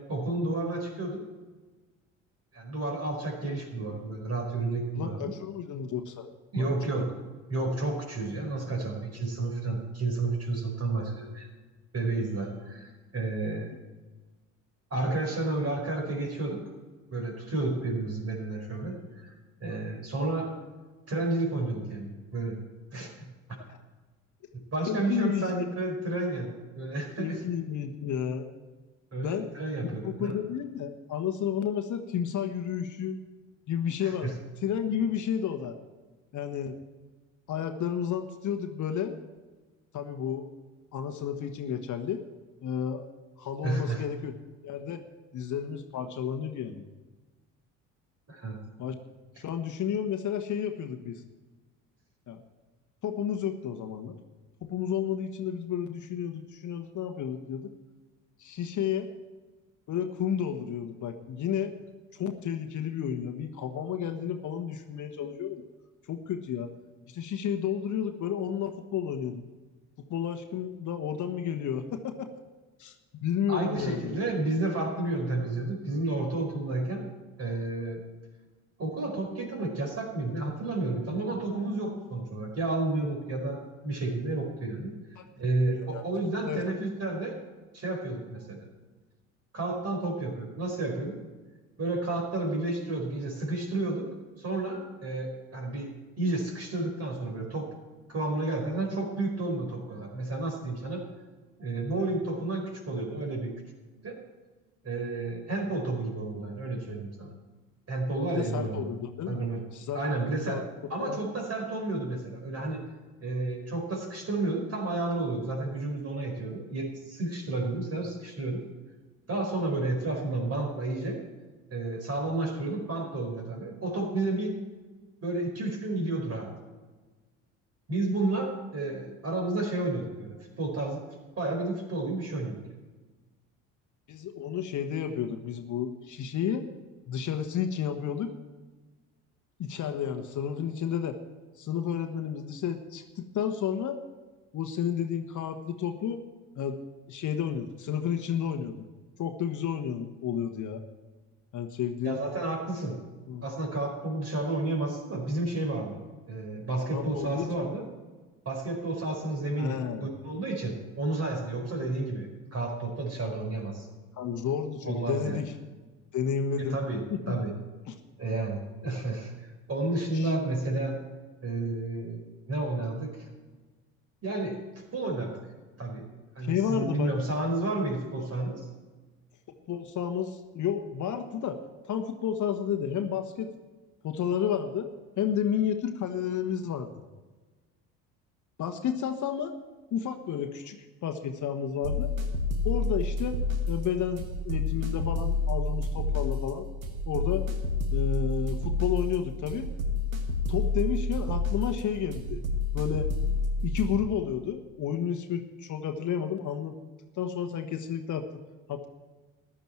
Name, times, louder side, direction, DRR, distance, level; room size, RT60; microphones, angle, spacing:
voice 1, 0.1-1.2 2.5-5.3 6.5-7.2 7.5-11.5 11.9-13.7 14.9-16.6 17.1-19.3 19.6-20.5 21.1-22.6 22.9-23.6 24.5-27.4 29.1-30.4 34.0-34.3 43.6-44.0 48.3-48.6 73.5-77.0 77.4-78.0 78.8-84.9 85.4-87.4 87.7-88.7 89.5-91.2 91.8-94.1 94.4-97.7 98.1-101.0 101.6-103.5 104.0-104.2 104.8-107.3 107.9-108.9 109.3-109.6 109.9-110.6 110.9-112.8 113.2-118.7 119.3-121.2 121.7-124.5 125.2-126.5 127.9-131.0 131.4-132.6 152.0-153.0 153.4-156.0 156.3-157.8 158.4-163.9 164.8-165.4 166.6-167.5 168.2-169.3 169.7-171.0 171.4-172.2 172.5-173.3 174.2-175.4 175.8-176.1 176.3-178.7, right 2 dB, 35° right, 2 dB, 4.8 m, -31 dB
voice 2, 4.9-6.3 6.6-6.7 23.7-23.8 24.8-25.4 27.2-28.5 29.2-29.5 29.8-33.2 33.7-35.7 36.3-36.8 37.5-39.1 39.9-40.5 40.9-42.2 42.6-43.0 43.4-44.3 44.6-45.0 45.3-46.8 48.8-48.9 49.4-51.2 52.3-52.4 53.0-54.1 54.6-57.7 58.4-59.1 59.9-61.7 62.1-65.6 66.1-66.7 67.1-69.4 70.0-72.3 72.8-72.9 73.2-74.1 85.2-85.3 85.9-86.0 86.5-86.6 108.2-109.4 109.7-110.1 110.5-110.6 111.0-111.2 134.1-136.6 137.1-138.3 139.6-141.2 141.6-144.0 144.5-146.2 146.6-146.8 147.1-148.7 149.2-150.8 151.5-152.2 153.3-153.4 156.9-157.6 159.6-160.1 164.2-165.5 166.1-166.8 167.3-167.4 167.9-168.0 170.1-170.3 176.4-177.1 179.5-181.6 181.9-183.5 184.0-184.9 185.2-186.9 188.6-189.5 189.9-192.1 192.6-193.4 193.7-196.7 197.1-197.4 197.9-199.7 200.5-202.4 202.7-203.1 203.6-206.8 207.2-208.4 208.7-208.9, left 8 dB, 45° left, 6 dB, 1.3 m, -31 dB
sound 1, 191.8-204.0, left 3 dB, 90° right, 1.3 m, -29 dB
15.0 x 11.5 x 4.6 m, 1.3 s
hypercardioid pair, 60°, 40 cm